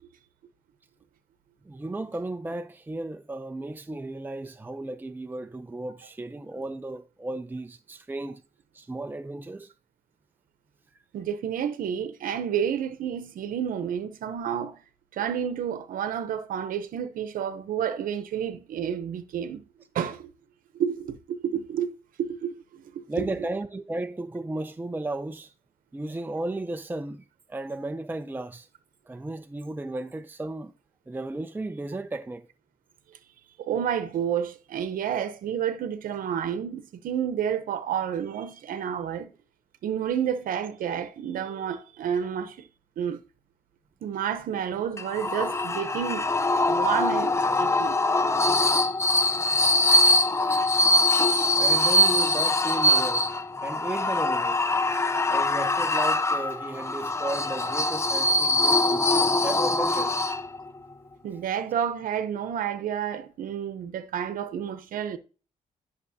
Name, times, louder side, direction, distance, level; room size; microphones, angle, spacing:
voice 1, 1.7-8.4 8.7-9.7 23.1-25.5 25.9-28.7 29.1-30.7 31.1-32.5 51.6-53.3 53.6-54.6 55.3-59.1 59.4-60.2, right 2 dB, 15° right, 0.6 m, -34 dB
voice 2, 11.1-14.8 15.1-19.6 19.9-20.3 20.7-21.9 22.2-23.5 33.6-39.3 39.8-42.7 43.0-43.2 44.0-46.4 46.7-47.3 47.6-48.0 61.2-65.2, right 8 dB, 80° right, 0.9 m, -30 dB
sound 1, 45.0-60.7, left 1 dB, 20° left, 0.7 m, -23 dB
11.0 x 6.4 x 2.8 m
cardioid pair, 85°, 14 cm